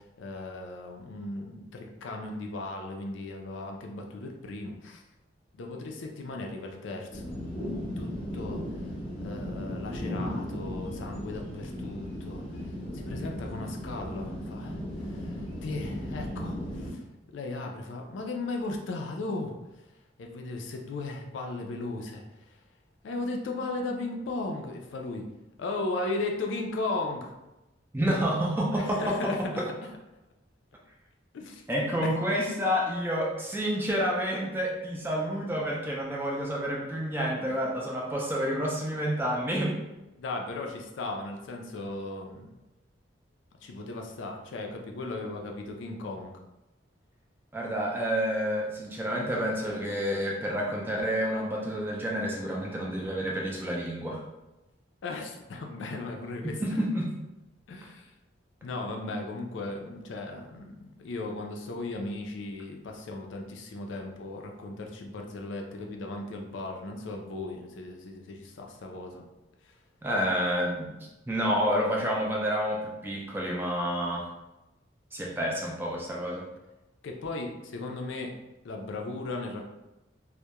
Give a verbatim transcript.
eh, un tre camion di palle, quindi aveva anche battuto il primo. Dopo tre settimane arriva il terzo, tutto eh, lacerato, sangue dappertutto. Si presenta con una scatola, fa: "Ti, ecco." Lei apre, fa: "Ma che mi hai portato?" E vede queste due palle pelose. "E ho detto palle da ping pong." E fa lui: "Oh, avevi detto King Kong." No! E con questa io sinceramente ti saluto perché non ne voglio sapere più niente. Guarda, sono a posto per i prossimi vent'anni. Dai, però ci stava, nel senso ci poteva stare, cioè, capi, quello aveva capito King Kong. Guarda, eh, sinceramente penso che per raccontare una battuta del genere sicuramente non devi avere peli sulla lingua. Eh, vabbè, ma pure questa. No, vabbè, comunque, cioè, io quando sto con gli amici passiamo tantissimo tempo a raccontarci barzellette, capi, davanti al bar. Non so a voi se, se- se ci sta sta cosa. Eh, no, lo facevamo quando eravamo più piccoli, ma si è persa un po' questa cosa. Che poi, secondo me, la bravura nel,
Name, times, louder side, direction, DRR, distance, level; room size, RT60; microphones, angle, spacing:
voice 1, 0.2-5.0 5.6-7.3 8.0-8.6 9.2-17.0 17.3-19.5 20.2-22.2 23.0-25.3 25.6-27.3 28.7-29.6 31.3-31.6 37.4-37.5 40.2-42.5 43.6-46.3 55.0-56.8 57.7-58.1 58.6-69.3 77.0-78.3 78.6-79.7, left 2 dB, 75° left, 2 dB, 0.4 m, -36 dB
sound 1, 7.1-16.9, left 1 dB, 30° left, 0.6 m, -36 dB
voice 2, 27.9-29.7 31.7-39.8 47.5-54.2 56.4-57.1 70.0-71.0 71.3-74.3 75.1-76.5, equal, 10° right, -2 dB, 0.3 m, -29 dB
2.2 x 2.1 x 2.8 m, 0.98 s
head